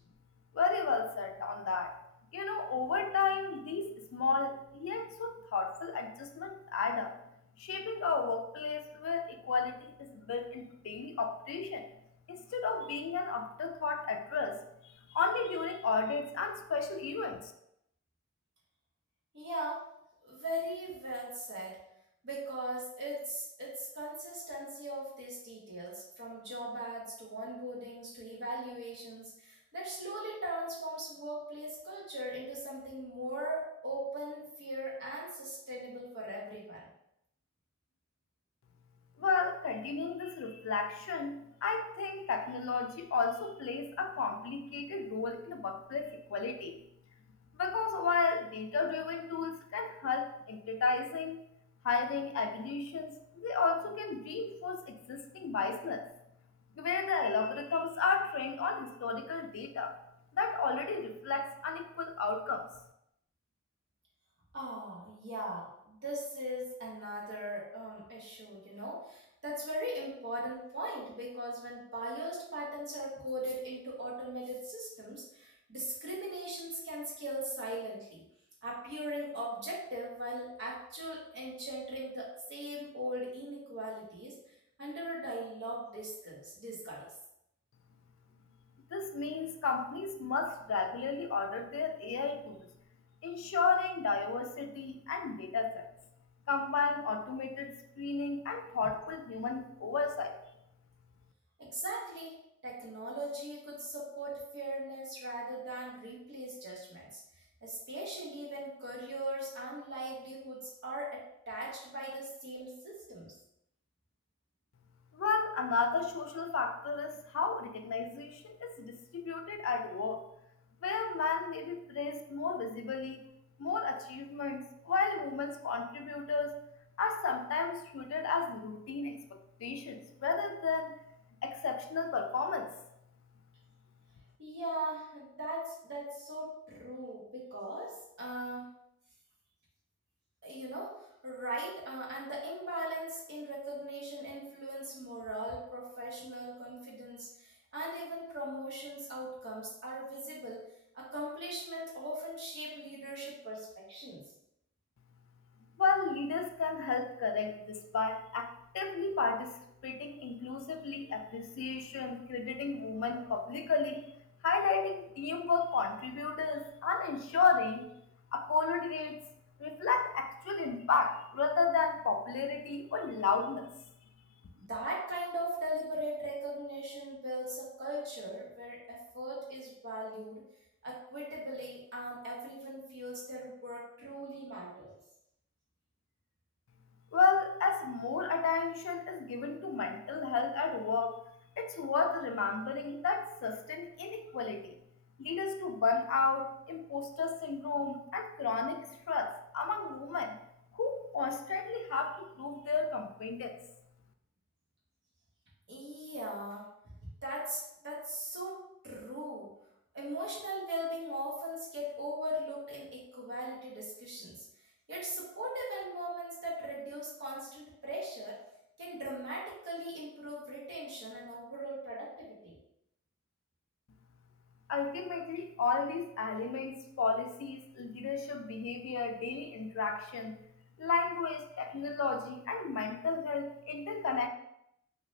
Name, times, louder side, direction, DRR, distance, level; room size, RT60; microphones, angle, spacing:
voice 1, 0.5-2.0 2.3-7.1 7.6-11.9 12.3-14.6 15.1-17.5 39.2-46.8 47.6-51.4 51.8-56.1 56.8-60.0 60.3-62.7 88.9-92.7 93.2-95.9 96.5-100.4 115.1-120.2 120.8-123.2 123.6-126.6 127.0-130.9 131.4-132.7 155.8-159.5 159.8-164.0 164.4-167.9 168.3-169.2 169.6-173.7 187.1-191.2 191.6-194.8 195.2-200.4 200.7-203.6 224.7-230.4 230.8-234.3, left 5 dB, 80° left, 7 dB, 0.4 m, -33 dB
voice 2, 19.3-19.8 20.2-21.7 22.2-36.8 64.5-78.2 78.6-84.3 84.8-87.0 101.6-102.3 102.6-107.2 107.6-111.2 111.5-113.3 134.4-138.7 140.4-150.6 150.9-154.2 174.6-180.4 180.8-184.9 205.7-206.6 207.0-209.5 209.9-214.4 214.9-218.4 218.8-222.6, right 1 dB, 60° right, -4 dB, 1.1 m, -39 dB
2.8 x 2.6 x 3.1 m, 0.77 s
head